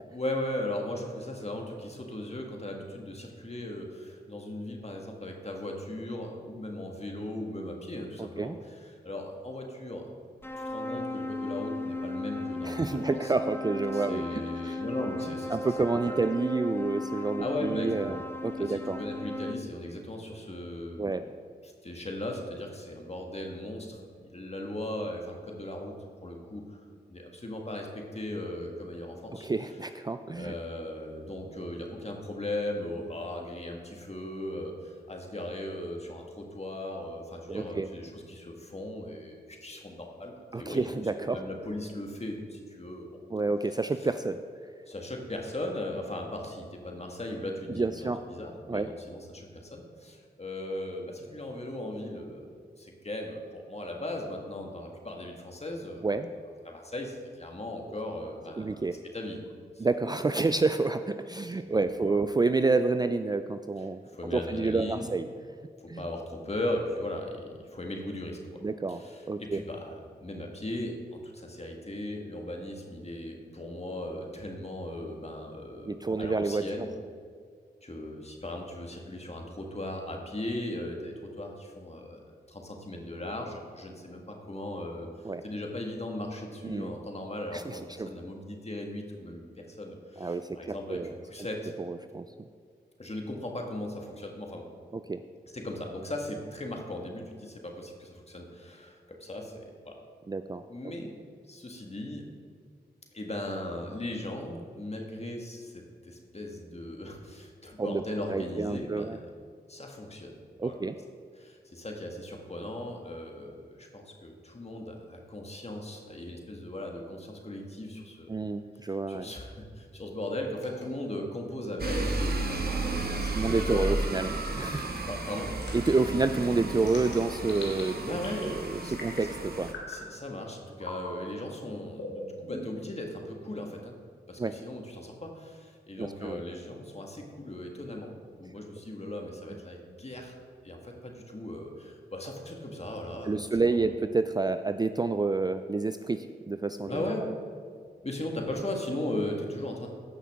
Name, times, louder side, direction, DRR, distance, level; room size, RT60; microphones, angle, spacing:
voice 1, 0.1-10.1 10.6-13.3 13.9-15.6 17.4-18.2 18.6-21.2 21.6-25.9 26.2-26.8 27.1-29.5 30.3-40.9 41.2-43.1 44.0-44.1 44.9-56.1 56.6-58.8 59.1-59.4 59.7-59.9 61.6-62.2 64.1-65.1 65.8-68.6 68.9-76.9 77.8-82.2 82.5-85.1 85.4-91.7 93.0-94.7 95.5-100.0 100.7-101.1 101.5-102.3 103.1-109.1 109.7-110.4 110.6-110.8 111.4-118.3 119.1-124.1 125.1-125.7 128.0-128.5 128.8-128.9 129.9-134.0 134.3-138.1 138.4-140.3 140.6-143.7 146.8-147.3 148.0-149.9, left 1 dB, 35° left, 1 dB, 1.6 m, -38 dB
voice 2, 8.2-8.6 12.6-14.8 15.5-18.2 18.4-19.0 21.0-21.2 29.4-30.6 37.5-37.9 40.5-41.4 43.3-44.4 47.8-48.2 48.7-48.9 56.0-56.3 58.6-59.0 59.8-64.0 64.3-65.3 65.9-66.0 68.6-69.0 69.3-69.6 75.9-76.7 85.2-85.4 86.6-86.9 87.5-88.1 90.2-91.1 91.8-92.3 94.9-95.2 100.3-100.6 107.8-108.0 108.3-109.2 110.6-111.0 118.3-119.3 123.3-124.9 125.7-129.7 134.4-134.6 136.0-136.4 143.2-147.1, right 3 dB, 20° right, 10 dB, 0.4 m, -29 dB
sound 1, 10.4-19.5, left 2 dB, 10° left, 0.8 m, -36 dB
sound 2, 120.6-120.8 121.8-122.1 123.2-123.5 124.7-125.0 125.6-125.9 126.8-127.8 128.2-128.6 128.9-129.3 129.7-130.0 130.8-131.1 131.9-132.8, left 2 dB, 85° left, 1.8 m, -42 dB
sound 3, 121.8-129.7, right 2 dB, 55° right, 1.1 m, -33 dB
14.5 x 5.7 x 3.6 m, 2.1 s
cardioid pair, 40°, 19 cm